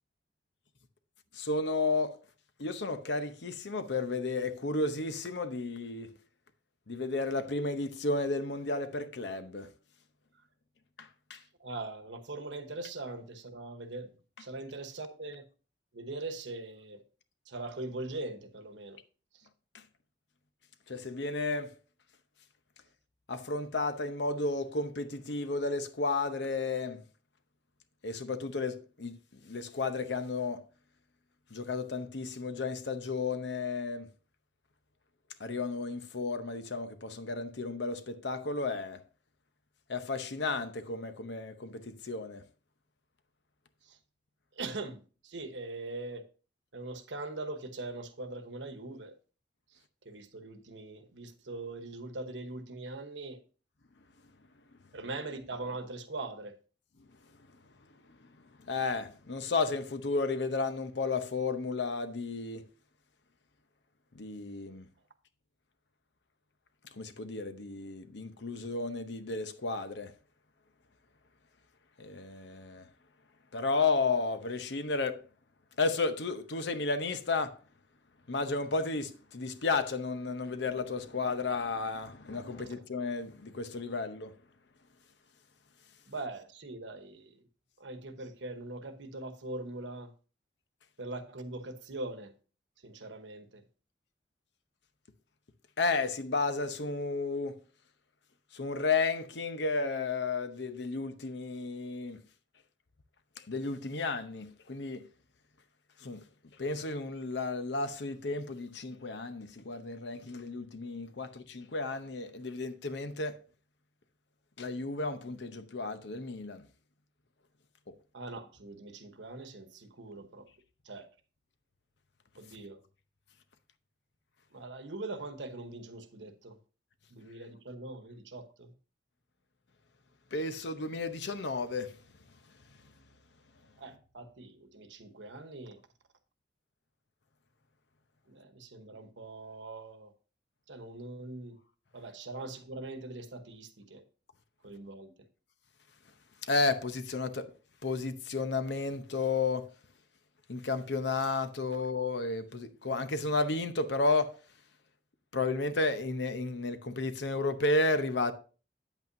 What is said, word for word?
Sono, io sono carichissimo per vedere, e curiosissimo di, di vedere la prima edizione del mondiale per club. Ah, una formula interessante, sarà, vede- sarà interessante vedere se sarà coinvolgente perlomeno. Cioè, se viene affrontata in modo competitivo dalle squadre e soprattutto le, i- le squadre che hanno giocato tantissimo già in stagione, arrivano in forma, diciamo che possono garantire un bello spettacolo, è, è affascinante come, come competizione. Sì, è, è uno scandalo che c'è una squadra come la Juve, che visto gli ultimi, visto i risultati degli ultimi anni, per me meritavano altre squadre. Eh, non so se in futuro rivedranno un po' la formula di, di come si può dire, di, di inclusione di- delle squadre. Eh, però, a prescindere... Adesso tu, tu sei milanista, immagino un po' ti, dis- ti dispiace non, non vedere la tua squadra in una competizione di questo livello. Beh, sì, dai, anche perché non ho capito la formula per la convocazione, sinceramente. Eh, si basa su, su un ranking eh, de- degli ultimi, degli ultimi anni, quindi su- penso in un la- lasso di tempo di cinque anni, si guarda il ranking degli ultimi quattro cinque anni ed evidentemente la Juve ha un punteggio più alto del Milan. Oh. Ah no, sugli ultimi cinque anni siamo sicuro proprio. Cioè, oddio. Ma la Juve da quant'è che non vince uno scudetto? duemiladiciannove, diciotto? Penso duemiladiciannove. Eh, infatti, gli ultimi cinque anni eh, mi sembra un po'... Cioè, non, non- vabbè, ci saranno sicuramente delle statistiche coinvolte. Eh, posizionata- posizionamento in campionato, e posi- co- anche se non ha vinto, però probabilmente in- in- nelle competizioni europee arriva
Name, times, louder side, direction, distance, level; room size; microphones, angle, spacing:
voice 1, 1.3-2.2 2.6-6.1 6.9-9.7 11.0-11.4 20.9-21.7 23.3-27.0 28.0-29.2 29.4-30.6 31.5-34.1 35.4-39.0 39.9-42.4 58.7-62.7 64.2-64.9 67.0-70.1 72.0-72.8 73.5-75.2 75.8-77.6 78.3-84.3 95.8-97.6 98.5-102.2 103.5-105.1 106.0-106.2 106.6-113.4 114.6-116.6 130.3-132.0 146.4-147.5 147.8-149.7 150.5-154.3 155.3-158.3, left 3 dB, 70° left, 0.8 m, -32 dB
voice 2, 11.6-14.1 14.4-15.4 15.9-17.0 17.5-19.0 19.3-19.5 43.9-44.0 44.6-46.2 46.7-49.1 50.0-53.4 54.9-56.5 82.7-82.9 86.1-87.4 87.8-90.1 91.0-92.3 92.8-93.6 118.1-120.5 120.8-121.1 122.4-122.8 124.5-126.6 127.1-128.7 133.8-135.8 138.3-140.1 140.7-141.6 141.9-144.0 144.6-145.1, right 2 dB, 75° right, 1.1 m, -41 dB
9.0 x 8.3 x 2.6 m
head